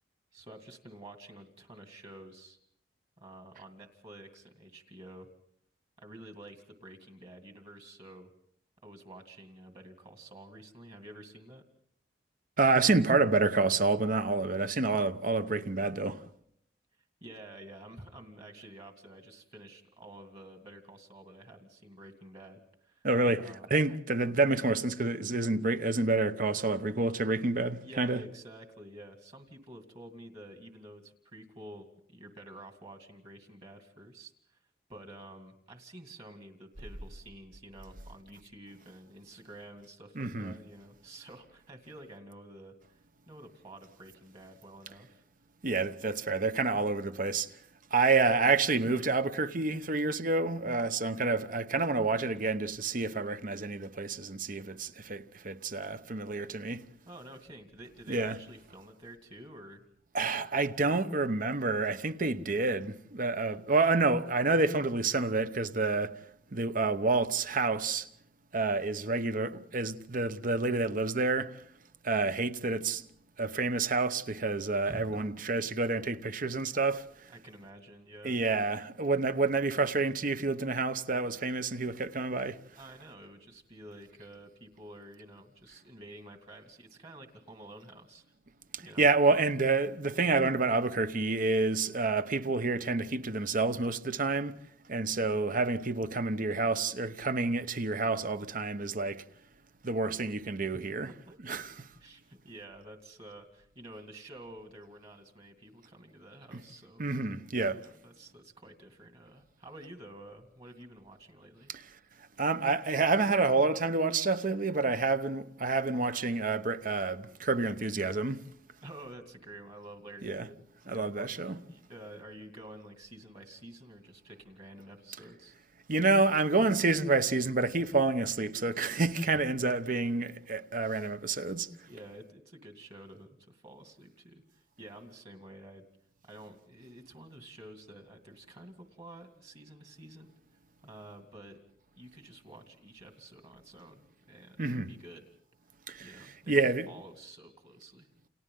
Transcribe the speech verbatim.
So I've just been watching a ton of shows uh, on Netflix and H B O. I really liked the Breaking Bad universe, so I was watching uh, Better Call Saul recently. Have you ever seen that? Uh, I've seen part of Better Call Saul, but not all of it. I've seen a lot of all of Breaking Bad though. Yeah, yeah. I'm I'm actually the opposite. I just finished all of uh, Better Call Saul, but I haven't seen Breaking Bad. Oh, really? I Um, think that that, that makes more sense because it isn't break isn't Better Call Saul a prequel to Breaking Bad, kind yeah, of. exactly. Yeah. Some people have told me that even though it's a prequel, you're better off watching Breaking Bad first. But um, I've seen so many of the pivotal scenes, you know, on YouTube and Instagram and stuff like that, you know. So I feel like I know the know the plot of Breaking Bad well enough. Yeah, that's fair. They're kind of all over the place. I uh, actually moved to Albuquerque three years ago, uh, so I'm kind of I kind of want to watch it again just to see if I recognize any of the places and see if it's if it if it's uh, familiar to me. Oh, no kidding. Did they did they Yeah. actually film it there too, or? I don't remember. I think they did. Uh, uh, well, no, I know they filmed at least some of it because the the uh, Walt's house uh, is regular. Is the the lady that lives there uh, hates that it's a famous house because uh, everyone tries to go there and take pictures and stuff. I can imagine. Yeah. Yeah, wouldn't that wouldn't that be frustrating to you if you lived in a house that was famous and people kept coming by? I know. It would just be like uh, people are, you know, just invading my privacy. It's kind of like the Home Alone house, you know. Yeah, well, and uh, the thing I learned about Albuquerque is uh, people here tend to keep to themselves most of the time, and so having people come into your house or coming to your house all the time is like the worst thing you can do here. Yeah, that's uh, you know, in the show there were not as many people coming to that house, so Yeah. yeah, that's that's quite different. Uh, how about you though? Uh, what have you been watching lately? Um, I, I haven't had a whole lot of time to watch stuff lately, but I have been I have been watching uh, Br- uh, Curb Your Enthusiasm. Oh, that's a great one. I love Larry Yeah, David. I love that show. Uh, are you going like season by season or just picking random episodes? You know, I'm going season by season, but I keep falling asleep, so it kind of ends up being uh, random episodes. Yeah, it, it's a good show to, to fall asleep to. Yeah, I'm the same way. I I don't. It's one of those shows that I, there's kind of a plot season to season, uh, but you could just watch each episode on its own and be good. You know, they Yeah, all th- follow so closely.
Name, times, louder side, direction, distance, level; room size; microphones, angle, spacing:
voice 1, 0.3-2.6 3.2-5.3 6.0-8.3 8.8-11.6 17.2-23.0 23.4-23.7 27.8-34.6 34.9-45.2 57.1-59.9 74.8-75.5 76.6-76.7 77.4-78.4 82.7-88.3 88.8-89.4 100.9-101.4 102.0-111.7 112.0-112.2 118.8-125.5 131.9-135.8 136.2-140.3 140.8-141.6 142.0-145.2 146.0-148.1, right 1 dB, 35° right, 2.3 m, -50 dB
voice 2, 12.6-16.2 23.0-28.2 40.2-40.5 45.6-47.5 47.9-56.9 58.1-58.4 60.1-66.2 66.5-68.1 68.5-71.6 72.0-73.1 73.4-77.0 78.2-82.6 88.7-94.6 94.9-99.2 99.8-101.1 101.4-101.9 107.0-107.8 111.7-111.8 112.4-118.4 120.2-120.5 120.9-121.6 125.9-131.7 144.6-144.9 145.9-146.1 146.5-146.9, right 3 dB, 50° right, 1.0 m, -28 dB
29.5 x 29.0 x 3.8 m
head